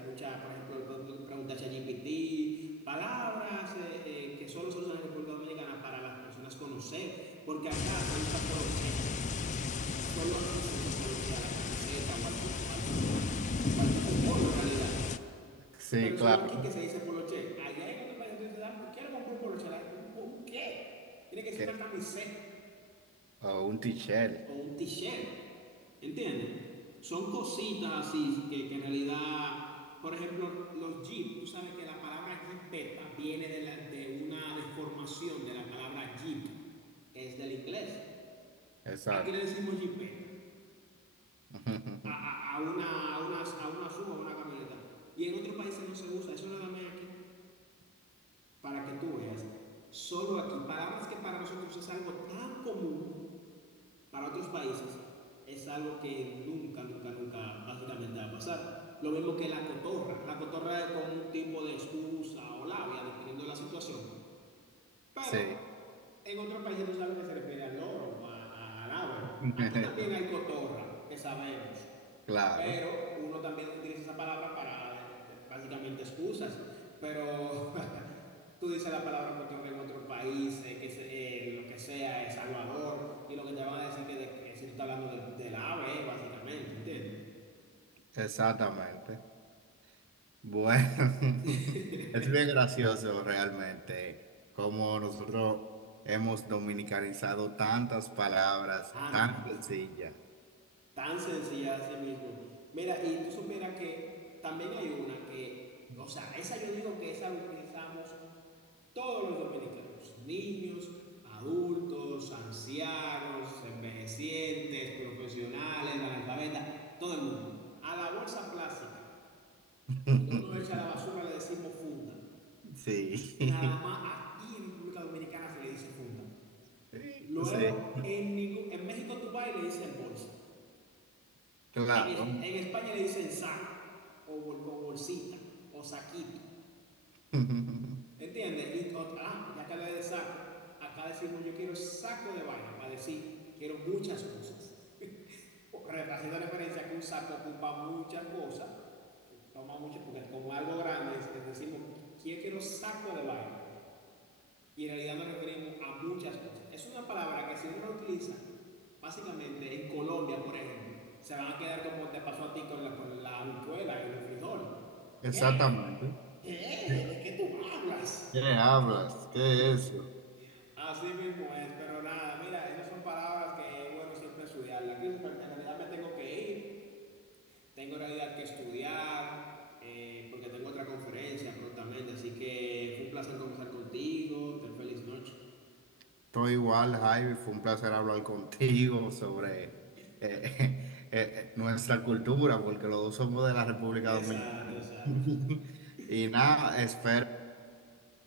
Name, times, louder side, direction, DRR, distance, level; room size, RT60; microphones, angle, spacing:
voice 1, 0.0-9.0 10.1-13.5 13.8-15.0 16.0-20.8 21.3-22.3 24.5-25.3 26.0-26.5 27.0-29.6 30.0-36.5 37.1-38.0 39.1-40.3 42.0-44.8 45.2-47.1 48.6-49.4 49.9-53.1 54.1-55.0 55.4-58.7 59.0-64.1 65.1-65.5 66.2-69.3 69.6-71.8 72.6-78.2 78.6-87.1 91.4-92.3 98.9-99.4 101.0-102.4 102.7-104.0 104.4-105.6 105.9-108.1 108.9-110.9 111.2-116.7 117.0-117.5 117.8-119.0 120.1-122.2 123.4-126.3 127.3-130.3 131.9-133.7 134.3-135.4 135.7-136.4 138.2-140.5 140.8-143.3 143.6-144.7 145.0-145.4 145.7-148.7 149.3-151.9 152.2-153.6 154.8-158.4 159.0-164.7 165.3-165.7 166.4-168.2 169.6-169.8 170.4-176.6 177.8-179.3 179.8-185.3 189.4-189.7 190.0-190.1 194.0-195.1 196.0-196.1, right 2 dB, 30° right, 0 dB, 3.2 m, -39 dB
sound 1, 7.7-15.2, left 3 dB, 35° left, 0.6 m, -34 dB
voice 2, 15.8-16.7 21.6-21.7 23.4-24.4 38.9-39.3 41.5-42.2 65.3-65.5 69.4-70.1 72.3-72.8 88.1-89.2 90.4-91.8 92.1-94.2 94.6-95.6 96.1-98.9 99.1-100.1 105.9-106.0 119.9-120.9 122.6-123.8 126.9-128.1 131.7-132.4 137.3-138.0 165.2-166.2 166.9-167.1 168.3-170.0 186.3-189.7 190.2-195.7 196.1-197.2, right 4 dB, 60° right, 16 dB, 0.7 m, -31 dB
24.5 x 15.5 x 9.6 m, 2.3 s
head